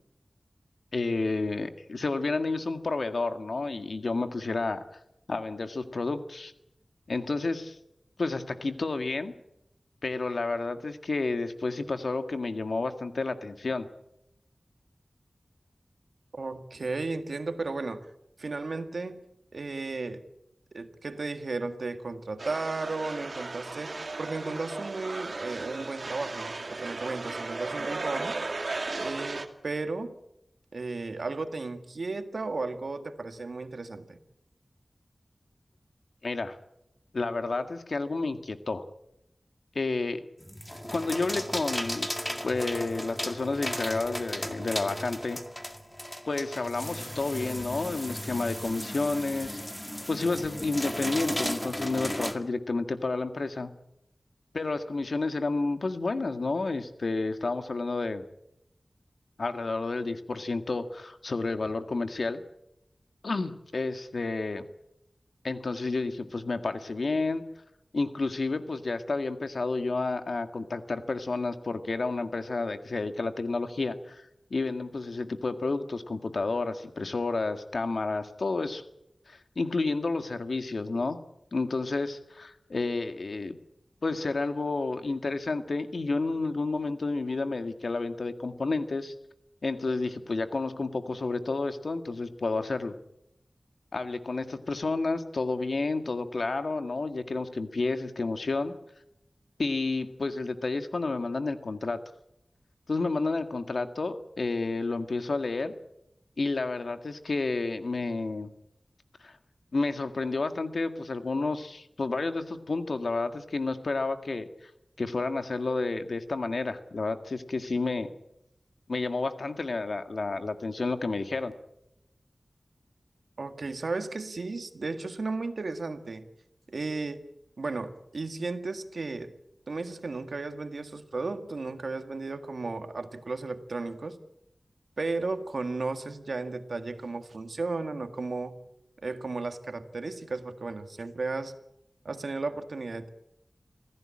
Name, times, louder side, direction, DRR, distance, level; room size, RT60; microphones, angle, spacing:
voice 1, 0.9-4.8 5.3-6.5 7.1-7.8 8.2-9.3 10.0-13.9 36.2-36.6 37.1-38.8 39.8-40.2 40.9-42.1 42.4-45.4 46.3-49.6 50.1-53.7 54.5-58.2 59.4-62.4 63.2-64.7 65.4-67.4 67.9-74.2 74.5-78.8 79.3-81.2 81.5-83.6 84.0-89.1 89.6-93.0 93.9-98.7 99.6-102.0 102.9-105.7 106.4-108.5 109.2-109.4 109.7-114.5 115.0-118.1 118.9-121.5, left 3 dB, 75° left, 8 dB, 1.8 m, -30 dB
voice 2, 16.3-18.1 18.4-19.3 19.5-20.2 20.7-28.4 29.0-30.1 30.7-34.2 123.4-126.3 126.7-127.2 127.6-129.3 129.7-134.2 135.0-138.6 139.0-141.6 142.1-143.1, right 3 dB, 80° right, 8 dB, 1.9 m, -34 dB
sound 1, 22.4-29.5, right 3 dB, 65° right, 2.2 m, -35 dB
sound 2, 40.4-52.4, equal, 10° left, 2.0 m, -35 dB
26.0 x 16.5 x 8.8 m, 0.83 s
wide cardioid pair, 70°, 0 cm